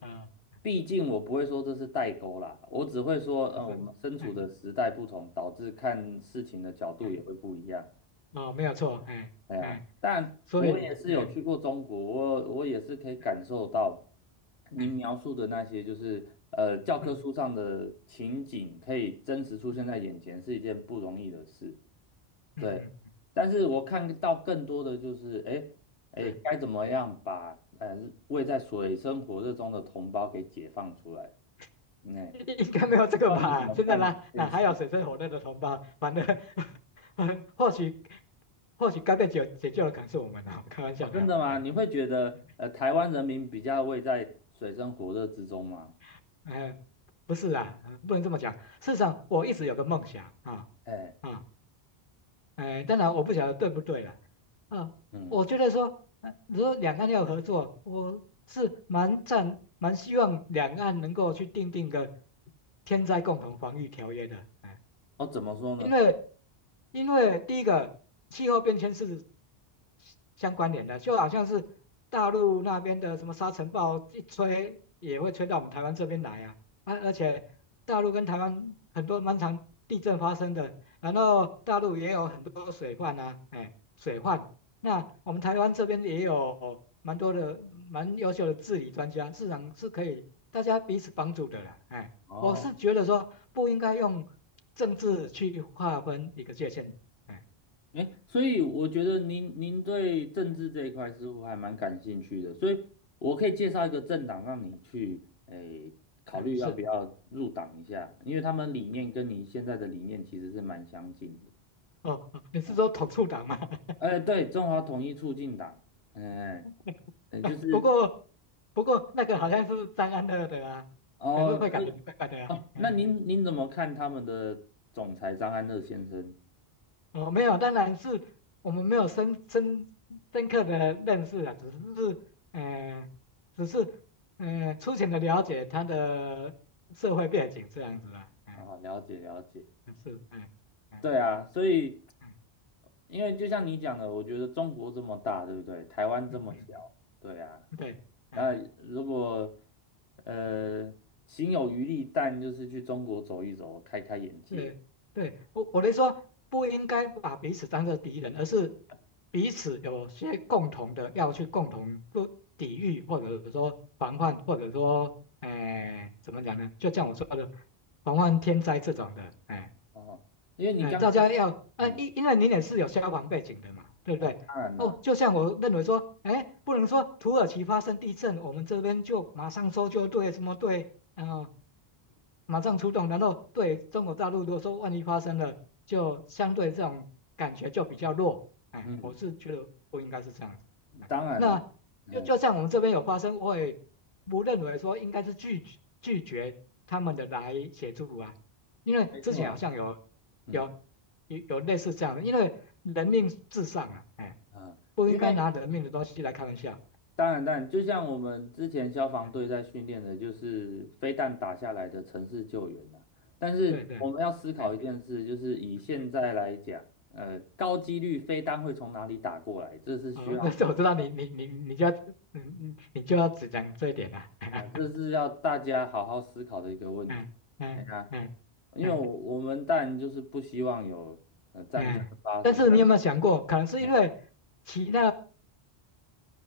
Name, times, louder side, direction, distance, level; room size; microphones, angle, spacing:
voice 1, 0.6-7.9 9.5-9.8 10.0-10.3 10.6-14.0 14.7-16.2 16.5-21.8 22.6-22.8 23.4-25.7 26.1-31.3 32.0-32.3 33.3-34.1 34.3-34.5 41.0-44.3 44.6-45.9 50.9-51.1 55.1-55.4 65.2-65.9 92.3-92.7 97.9-102.8 103.2-105.2 105.5-105.9 106.3-111.4 112.7-112.8 114.0-115.8 116.1-116.6 117.3-117.8 121.2-121.9 122.5-124.6 125.0-126.3 138.5-139.6 141.0-142.0 143.1-146.9 147.2-147.6 148.3-149.5 150.3-150.9 151.3-154.7 169.9-170.2 170.6-171.2 171.8-172.0 174.2-174.9 188.8-189.2 190.9-191.6 192.1-192.3 199.1-199.6 200.5-200.7 204.5-204.7 205.1-205.4 207.2-213.0 213.4-216.8 217.1-220.5 224.6-227.2 227.8-228.1 228.7-231.2 231.5-232.8 233.8-233.9, left 4 dB, 75° left, 1.7 m, -32 dB
voice 2, 8.3-9.3 9.6-9.8 10.5-11.3 14.8-14.9 22.6-22.9 26.2-26.3 32.3-36.7 37.2-38.2 38.8-41.2 46.0-46.2 46.4-46.7 47.3-50.6 51.2-51.4 52.6-54.1 54.7-54.9 55.3-55.9 56.2-58.2 58.5-59.6 59.8-62.1 62.9-64.8 65.8-66.1 66.9-67.9 68.3-69.2 70.4-71.6 72.1-74.8 75.0-76.5 76.9-77.4 77.9-79.6 79.9-80.7 81.0-83.7 84.0-84.4 84.8-86.8 87.0-90.2 90.5-92.1 92.4-93.2 93.5-94.2 94.8-96.9 97.3-97.4 106.3-106.8 112.0-112.2 112.5-113.6 116.6-116.7 117.4-118.1 118.8-120.8 121.4-121.9 122.2-122.5 122.7-122.9 127.1-128.2 128.6-129.8 130.1-132.1 132.5-133.1 133.6-133.9 134.4-136.5 137.0-138.6 140.0-140.5 140.9-141.0 147.8-148.0 148.3-148.4 154.5-154.7 155.2-156.2 156.5-158.7 159.3-162.3 162.6-163.7 164.0-165.1 165.4-167.5 168.1-169.7 170.8-174.3 174.8-180.8 181.2-181.5 182.5-185.5 185.9-187.0 187.4-188.4 188.7-189.6 189.9-190.6 191.4-191.6 192.1-193.7 194.3-195.7 196.0-196.5 196.9-198.3 198.9-199.9 200.5-200.7 201.3-202.5 202.8-204.3 205.0-206.8 213.7-214.0 214.6-214.7 220.1-222.0 222.3-224.6 227.1-227.2 227.6-227.8 228.1-228.3 228.8-228.9 231.8-232.0 232.4-234.1 234.7-235.1, left 4 dB, 55° left, 1.7 m, -29 dB
17.0 x 13.0 x 3.7 m
omnidirectional pair, 1.1 m